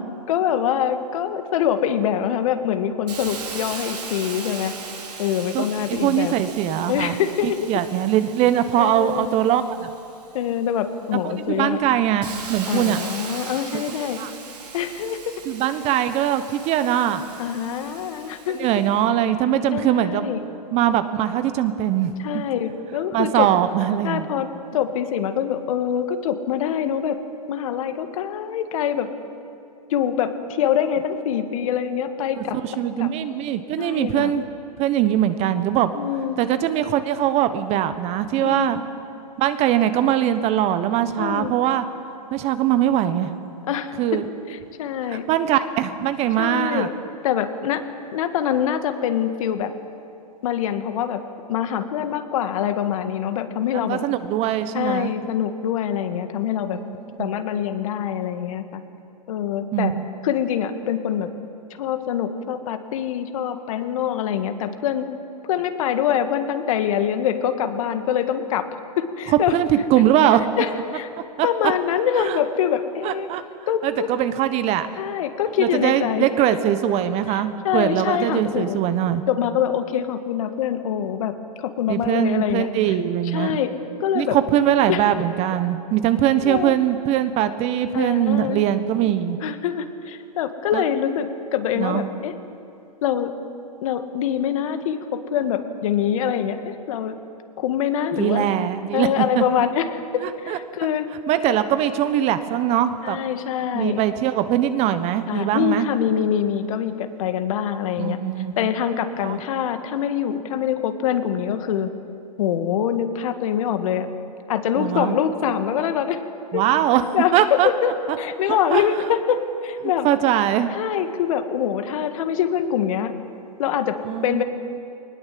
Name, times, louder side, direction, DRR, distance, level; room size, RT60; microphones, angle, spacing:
voice 1, 0.3-4.7 5.2-6.3 6.9-7.6 8.8-9.4 10.3-11.8 12.7-14.2 14.7-15.3 17.4-18.7 19.7-20.4 22.2-23.5 24.0-24.5 24.7-27.2 27.5-29.1 29.9-32.6 33.0-33.1 33.8-34.3 35.9-36.4 38.4-38.7 41.2-41.5 43.7-43.9 44.5-45.2 46.4-46.9 47.2-47.8 48.1-49.7 50.4-51.2 51.5-54.0 54.7-56.8 57.2-58.8 59.3-59.9 60.2-61.3 61.8-65.1 65.5-68.7 69.0-69.6 70.6-71.1 71.4-73.3 73.7-74.1 75.0-76.3 77.3-78.8 79.3-82.7 83.3-83.7 84.0-84.4 84.9-85.0 86.4-86.8 87.9-88.6 89.4-92.3 93.0-93.3 93.8-97.2 97.6-98.5 98.9-101.1 101.4-101.5 103.0-104.0 105.3-108.2 108.6-111.9 112.4-114.1 114.5-116.2 116.5-116.6 117.1-120.1 120.7-123.1 123.6-124.0 124.2-124.4, left 9 dB, 55° left, 8 dB, 1.9 m, -24 dB
Hiss, 3.1-10.6 11.2-18.9, right 5 dB, 80° right, 5.1 m, -38 dB
voice 2, 5.5-7.2 7.4-9.9 11.2-13.0 13.7-13.8 14.2-14.3 15.5-17.2 18.6-20.3 20.7-22.1 23.1-24.2 32.4-34.4 34.8-35.9 36.4-38.8 39.4-41.8 42.3-43.3 44.0-44.3 45.1-46.9 53.9-55.1 56.7-57.3 59.7-60.1 69.3-70.4 71.4-71.5 72.2-72.4 73.0-73.4 73.8-74.9 75.6-79.2 81.9-83.6 84.1-89.4 90.7-90.8 91.7-92.1 98.2-99.1 99.3-99.7 100.2-100.6 101.3-103.2 103.7-105.9 108.0-108.7 109.2-109.4 114.7-115.1 116.5-117.0 117.3-117.7 118.7-118.8 120.0-120.7 124.0-124.4, right 11 dB, 30° right, 11 dB, 1.2 m, -21 dB
20.5 x 19.5 x 7.7 m, 2.6 s
hypercardioid pair, 125°, 20 cm